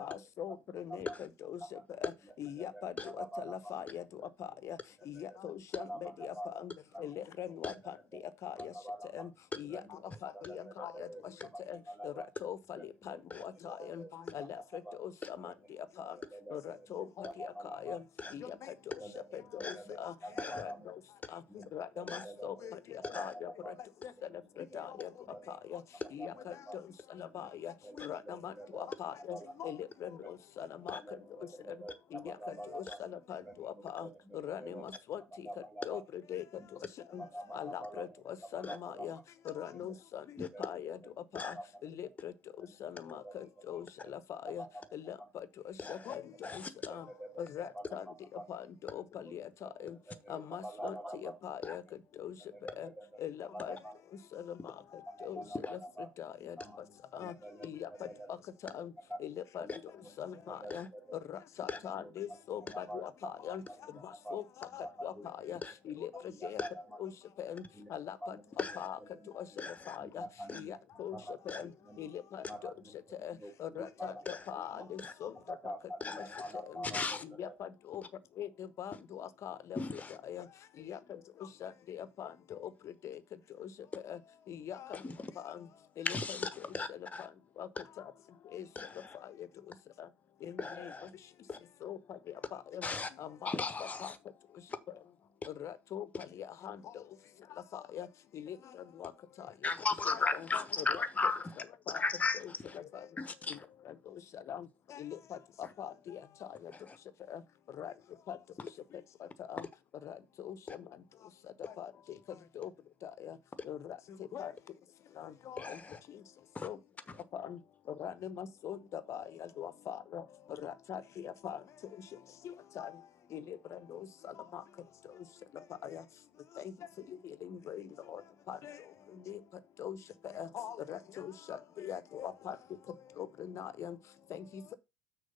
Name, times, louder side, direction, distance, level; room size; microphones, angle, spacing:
voice 1, 0.0-1.6 2.0-2.1 2.4-4.0 4.6-4.8 5.1-6.7 7.0-7.9 8.4-8.7 9.1-9.3 9.6-9.8 10.2-11.1 11.7-11.8 12.0-12.1 12.4-12.8 13.1-13.2 13.4-14.6 15.0-15.5 16.1-16.2 16.5-18.0 18.3-18.5 19.3-20.1 20.6-20.9 21.3-21.4 21.7-23.7 24.7-25.1 25.7-25.8 26.1-26.5 27.1-27.7 28.0-31.0 32.1-32.3 32.7-34.1 34.3-35.2 35.9-36.4 37.1-37.2 37.5-39.2 39.5-40.2 40.6-41.0 41.4-41.6 41.8-42.3 42.8-44.6 44.9-46.2 46.9-47.0 47.4-48.0 48.5-48.7 48.9-50.0 50.3-50.9 51.2-51.8 52.2-52.3 52.8-52.9 53.2-53.8 54.3-54.5 55.2-55.4 55.7-55.8 56.2-56.6 57.1-57.3 57.6-57.9 58.6-58.9 59.2-59.7 60.2-60.9 61.3-63.6 64.3-64.4 64.7-65.1 65.4-65.6 65.9-66.1 66.4-66.6 67.0-67.1 67.4-67.6 67.9-68.4 68.8-69.0 69.4-69.5 69.9-70.2 70.5-71.2 71.5-71.7 72.0-72.4 73.2-75.3 76.8-76.9 77.4-78.0 78.4-79.8 80.2-80.4 80.9-81.0 81.6-82.7 83.0-83.2 83.6-83.7 84.0-84.2 84.5-85.0 85.4-85.6 86.0-86.4 86.9-87.3 87.6-87.7 88.5-88.6 90.4-90.9 91.8-92.0 92.7-92.8 93.2-93.5 94.0-94.1 95.6-96.0 96.4-96.8 97.7-98.1 98.3-98.6 99.0-99.1 99.4-99.5 100.1-101.0 101.9-102.1 103.5-103.6 104.3-105.4 105.8-106.2 107.3-107.4 107.8-107.9 108.3-108.4 109.5-109.6 110.0-110.2 110.4-110.5 111.8-111.9 112.6-112.7 113.0-113.3 113.7-113.8 114.3-114.5 115.2-115.8 116.6-116.8 117.3-117.6 118.0-120.2 120.6-121.6 122.4-122.9 123.3-124.1 124.5-124.6 125.8-126.0 127.4-128.2 128.5-128.8 129.3-129.4 129.8-130.0 130.2-132.6 133.2-134.0 134.3-134.8, left 9 dB, 45° left, 0.9 m, -42 dB
voice 2, 2.6-3.7 5.3-5.4 5.8-6.5 6.9-7.3 7.6-7.7 8.6-9.3 9.7-9.8 10.1-11.2 11.5-12.3 12.8-14.1 14.4-15.0 15.4-15.5 16.2-18.0 18.4-18.6 19.0-20.9 21.5-21.7 22.0-22.7 23.0-23.7 24.7-24.8 25.3-25.7 26.2-26.8 27.4-27.5 27.8-28.0 28.2-28.8 29.3-29.7 30.9-33.0 33.4-34.8 35.3-36.0 37.2-38.2 38.5-39.1 39.8-39.9 40.5-40.9 41.5-41.7 42.0-42.1 42.7-42.8 43.2-43.3 43.7-43.8 44.4-44.8 46.9-47.4 47.7-48.5 49.2-49.3 49.6-49.7 50.1-51.3 52.5-53.1 53.5-53.9 55.1-56.1 56.6-58.3 59.6-59.8 60.5-61.2 62.0-62.1 62.6-64.4 64.8-64.9 65.2-65.3 65.9-66.0 66.3-66.7 67.8-67.9 68.2-68.4 69.5-69.6 70.0-70.8 71.1-72.1 72.4-72.9 73.3-74.2 74.5-74.9 75.5-77.2 77.4-77.5, equal, 5° right, 1.6 m, -47 dB
voice 3, 45.8-46.1 46.4-46.7 51.6-51.8 55.6-55.8 59.7-59.8 60.7-60.9 61.7-61.8 65.6-65.7 66.6-66.7 68.6-68.8 69.6-70.0 70.5-70.6 71.5-71.6 74.3-74.4 75.0-75.1 76.0-76.5 76.9-77.2 79.7-80.2 84.9-85.2 86.0-87.3 88.7-89.2 90.6-91.1 91.5-91.6 92.8-93.1 93.4-94.2 99.6-101.6 101.9-102.8 103.2-103.7 106.7-107.0 110.7-110.8 115.6-115.8 116.5-116.7, left 4 dB, 20° left, 1.1 m, -37 dB
6.4 x 4.6 x 6.6 m
hypercardioid pair, 70°, 7 cm